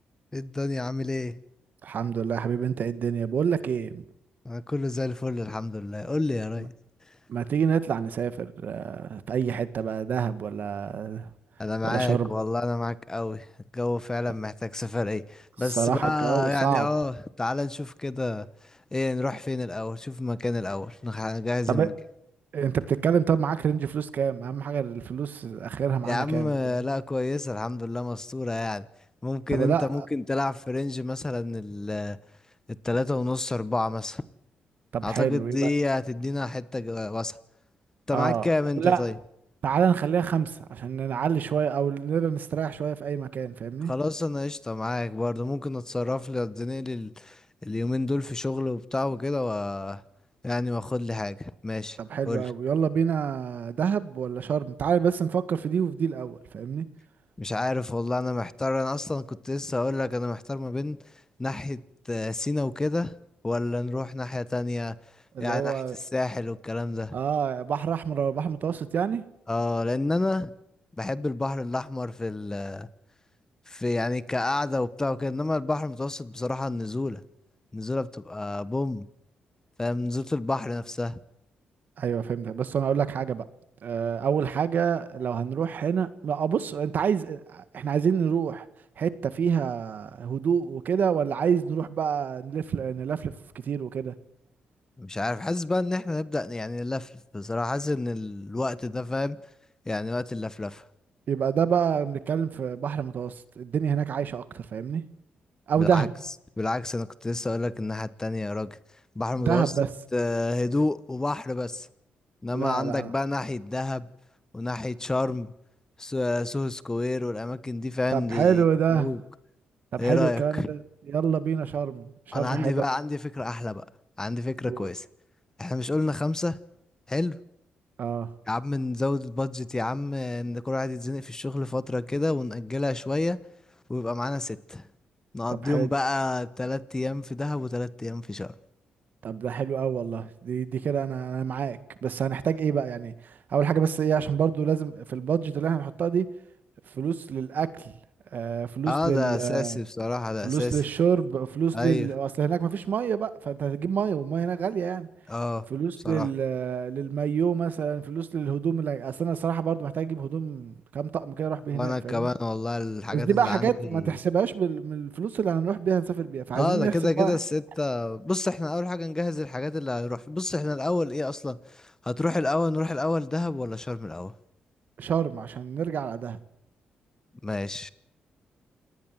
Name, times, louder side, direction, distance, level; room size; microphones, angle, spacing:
voice 1, 0.3-1.4 4.4-6.7 11.6-13.5 13.7-18.5 18.9-21.9 26.1-28.9 29.2-32.2 32.8-34.2 35.0-37.4 38.1-39.1 43.9-50.0 50.4-52.0 52.2-52.5 57.4-61.0 61.4-61.8 62.1-63.1 63.4-65.0 65.4-65.8 66.1-67.2 69.5-70.5 71.0-72.9 73.7-77.2 77.7-79.1 79.8-81.2 95.0-99.4 99.8-100.8 105.8-106.1 106.6-108.8 109.1-109.7 110.1-111.9 112.4-114.1 114.5-115.5 116.0-118.6 119.0-119.2 120.0-120.7 122.3-123.8 124.2-125.1 125.6-126.6 127.1-127.4 128.5-133.4 133.9-134.9 135.3-138.5 148.9-150.8 151.7-152.1 155.3-155.6 156.0-156.3 161.7-164.0 166.5-174.3 177.4-177.9, left 2 dB, 20° left, 1.2 m, -29 dB
voice 2, 1.8-4.0 7.3-11.3 11.8-12.3 15.6-16.9 21.7-21.9 22.5-26.8 29.5-29.9 34.9-35.7 38.1-38.5 38.8-39.0 39.6-43.9 52.0-56.9 65.3-66.0 67.1-69.2 82.0-83.4 83.8-88.7 89.0-93.3 93.6-94.1 101.3-105.0 105.7-106.1 109.4-109.9 112.5-113.1 118.1-119.1 119.9-120.8 121.1-122.8 124.7-124.9 128.0-128.3 135.5-135.9 139.2-146.3 146.9-147.9 148.3-149.8 150.4-155.1 155.7-162.3 163.1-167.4 175.0-176.4, right 7 dB, 60° right, 1.8 m, -27 dB
28.0 x 19.0 x 7.7 m
cardioid pair, 95°, 3 cm